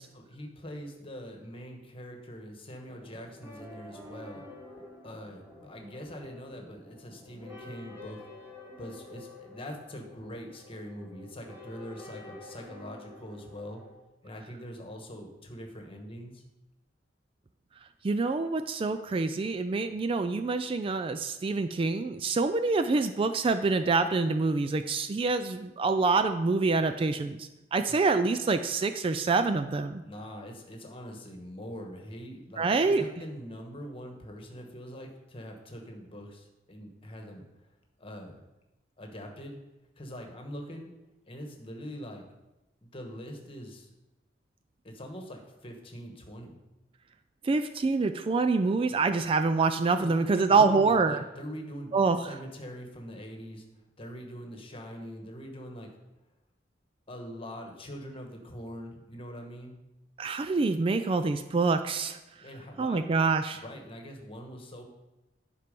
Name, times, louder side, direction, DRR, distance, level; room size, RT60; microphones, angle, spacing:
voice 1, 0.1-4.4 5.0-8.2 8.8-13.8 14.2-16.4 27.9-28.0 30.0-37.4 38.0-38.4 39.0-39.6 40.0-40.9 41.3-42.3 42.8-43.9 44.8-46.6 50.0-53.6 54.0-55.9 57.1-59.7 62.4-63.1 63.5-64.8, equal, 30° left, 3 dB, 1.3 m, -43 dB
sound 1, 2.8-13.9, left 2 dB, 10° right, 2.6 m, -49 dB
voice 2, 18.0-30.0 32.6-33.0 47.4-51.2 51.9-52.2 60.2-62.2 62.8-63.6, right 4 dB, 30° right, 10 dB, 0.3 m, -26 dB
10.5 x 4.6 x 5.2 m, 0.99 s
head